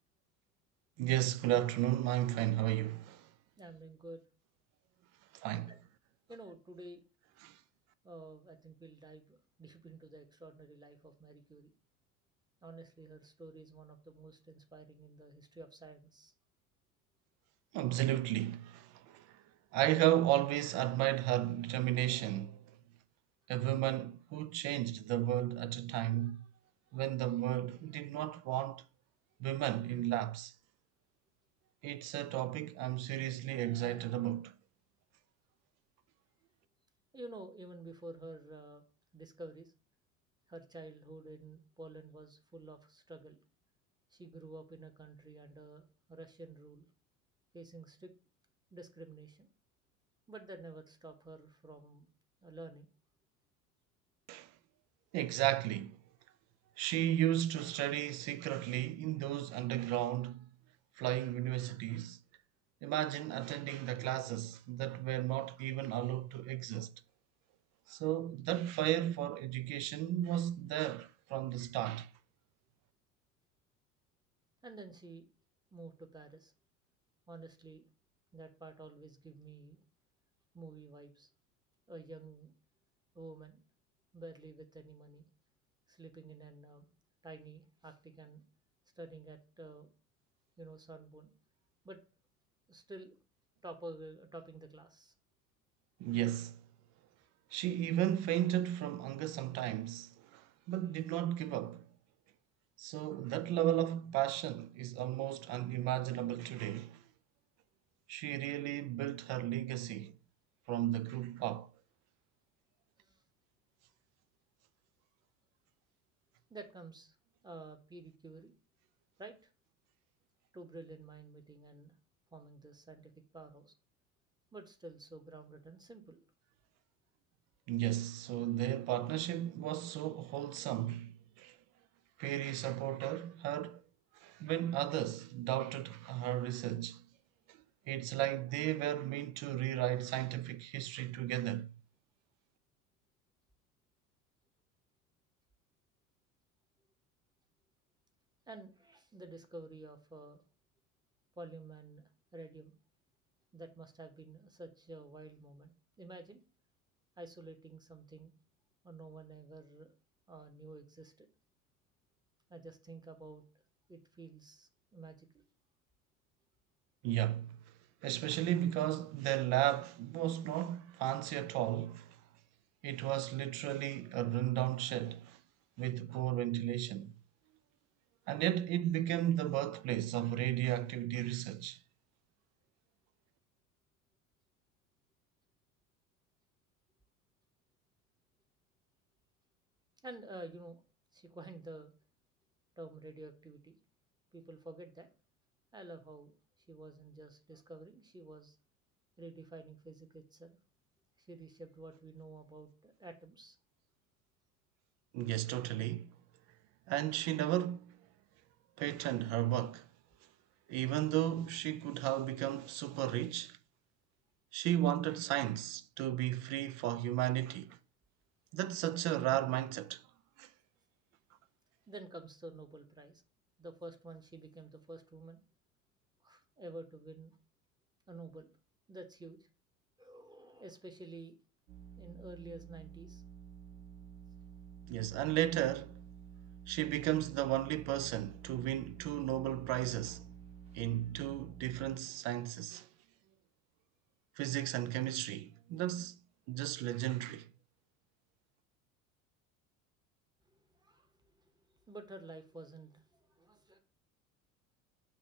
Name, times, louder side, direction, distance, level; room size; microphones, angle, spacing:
voice 1, 1.0-3.3 5.3-5.7 7.4-7.6 17.7-19.3 19.7-22.6 23.5-26.5 26.9-28.8 29.4-30.5 31.8-34.5 54.3-54.5 55.1-56.0 56.8-60.5 61.0-62.2 62.8-66.9 67.9-72.1 96.0-96.6 97.5-101.9 102.8-107.0 108.1-110.1 110.7-111.7 127.7-131.1 131.4-131.6 132.2-133.8 134.2-137.0 137.5-137.6 137.9-141.7 167.0-167.6 168.0-172.2 172.8-175.4 175.8-177.1 178.3-181.8 205.1-206.1 206.9-207.9 208.8-209.9 210.7-213.6 214.5-217.8 218.5-220.0 220.4-220.5 234.9-236.0 236.7-240.2 240.7-242.9 244.4-246.2 246.5-247.5, right 14 dB, 40° right, 0.5 m, -34 dB
voice 2, 3.6-4.2 5.7-5.8 6.3-7.0 8.0-11.7 12.6-16.3 37.1-38.8 39.1-39.7 40.5-43.4 44.1-46.9 47.5-48.1 48.7-49.5 50.3-52.1 52.4-52.9 74.6-75.3 75.7-76.5 77.3-77.9 78.3-79.8 80.5-81.3 81.9-82.5 83.1-83.6 84.1-85.3 85.9-86.9 87.2-88.4 89.0-89.9 90.6-91.3 91.8-92.0 92.7-93.2 93.6-95.1 113.0-113.2 116.5-117.2 117.4-118.5 119.2-119.5 120.5-121.9 122.3-123.7 124.5-126.2 148.5-150.4 151.4-152.8 153.5-155.7 156.0-156.4 157.2-158.3 158.8-159.9 160.3-161.3 162.5-163.4 163.9-165.4 190.0-190.8 191.1-191.9 192.8-193.8 194.3-195.1 195.7-196.3 196.7-198.6 199.2-200.6 201.2-203.6 221.9-223.2 223.6-225.4 226.2-227.4 228.1-228.5 228.9-229.5 230.0-231.4 232.0-233.2 250.5-251.1 251.4-251.5 251.9-253.8, right 2 dB, 10° right, 1.0 m, -51 dB
sound 1, 231.7-241.9, right 7 dB, 60° right, 2.5 m, -52 dB
6.5 x 2.9 x 5.4 m
figure-of-eight pair, 70°, 43 cm